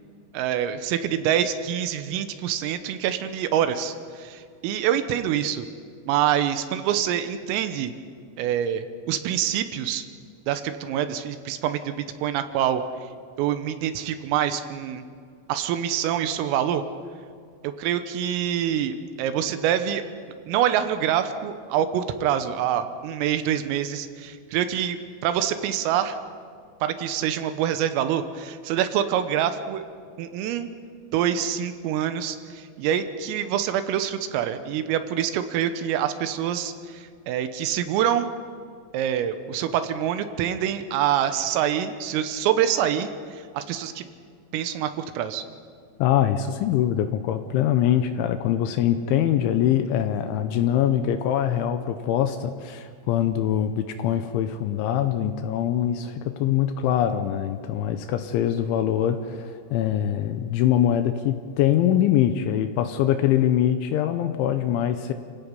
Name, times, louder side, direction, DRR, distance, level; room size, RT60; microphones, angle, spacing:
voice 1, 0.3-5.7 6.1-7.9 8.4-10.0 10.5-12.8 13.4-15.0 15.5-16.8 17.6-20.0 20.5-25.0 25.2-26.2 26.8-29.8 30.2-30.7 31.1-38.3 38.9-44.1 44.5-45.4, right 10 dB, 85° right, 9 dB, 3.7 m, -26 dB
voice 2, 46.0-65.1, left 10 dB, 80° left, 9 dB, 2.9 m, -23 dB
29.5 x 17.0 x 5.4 m, 2.2 s
omnidirectional pair, 6.0 m